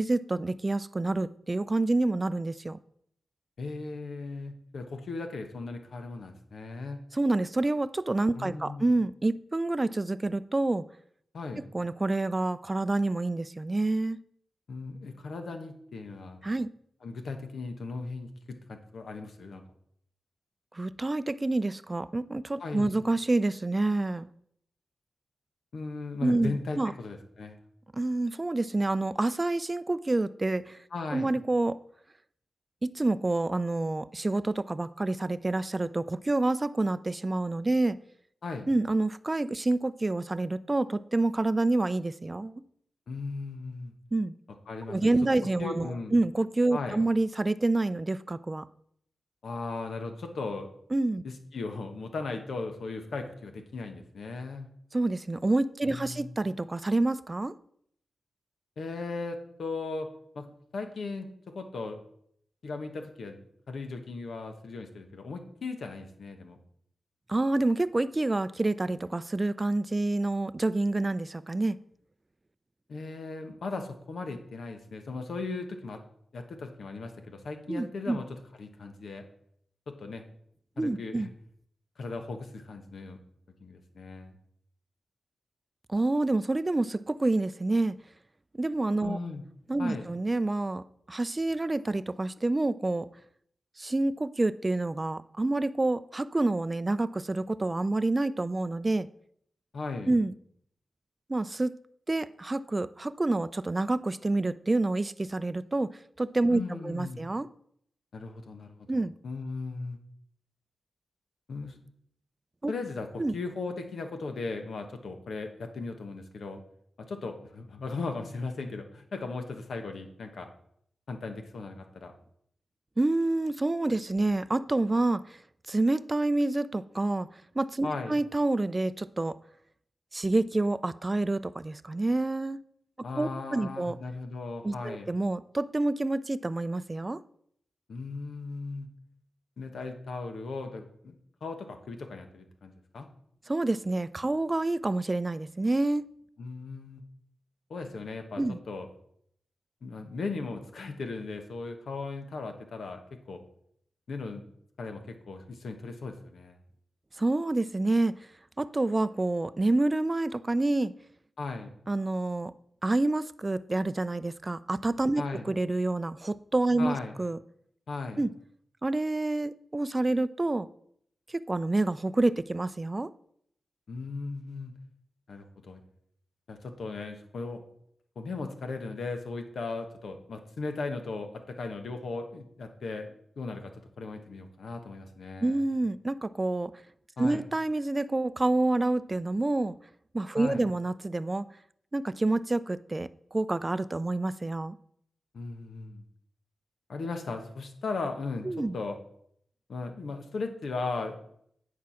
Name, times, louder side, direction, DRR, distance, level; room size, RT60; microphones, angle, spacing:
voice 1, 0.0-2.8 7.1-10.8 11.7-14.2 16.4-16.7 20.7-24.3 26.2-26.9 27.9-30.8 31.1-31.8 32.8-38.0 38.7-42.6 44.1-44.3 44.9-48.7 50.9-51.2 54.9-57.5 67.3-71.8 77.7-78.2 80.8-81.3 85.9-88.0 88.5-89.2 89.7-93.1 93.8-99.1 100.1-100.3 101.3-101.7 102.1-105.9 106.2-107.5 108.9-109.1 112.6-112.7 113.2-113.3 123.0-125.2 125.7-127.3 127.6-129.4 130.1-132.6 133.2-134.0 134.6-137.2 143.5-146.0 148.4-148.6 157.2-158.2 158.6-160.9 161.9-162.5 162.8-167.4 168.2-168.3 168.8-170.7 171.3-173.1 185.4-186.7 187.2-189.8 190.1-191.4 191.9-194.8 198.4-198.8, right 2 dB, 30° right, 15 dB, 0.4 m, -28 dB
voice 2, 3.6-7.0 8.3-8.9 11.3-11.6 14.7-16.4 17.0-19.6 22.6-23.0 25.7-27.6 30.9-31.3 38.4-38.7 43.1-43.9 44.7-45.1 45.6-46.1 46.7-47.0 49.4-50.7 51.2-54.7 55.8-56.3 58.8-60.1 60.3-61.3 61.5-62.0 62.6-63.4 63.7-66.6 72.9-76.0 76.3-78.2 78.6-79.2 79.9-80.2 80.8-81.3 82.0-83.2 83.6-84.3 89.0-89.4 89.8-90.1 99.7-100.1 106.5-107.2 108.1-110.0 111.5-111.8 112.7-116.6 117.0-120.5 121.1-122.1 127.8-128.2 133.0-135.1 137.9-138.9 139.6-141.1 141.4-143.1 146.4-147.0 147.7-148.4 148.7-148.9 149.8-153.4 154.1-154.4 154.8-156.6 161.4-161.7 165.1-165.5 166.8-167.1 167.9-168.2 173.9-174.7 175.3-175.8 176.5-177.6 178.1-183.7 184.0-185.6 187.2-187.5 190.3-190.6 195.3-196.0 196.9-199.0 199.7-201.3, left 3 dB, 75° left, 5 dB, 1.2 m, -37 dB
9.5 x 4.7 x 5.7 m, 0.68 s
cardioid pair, 60°, 0 cm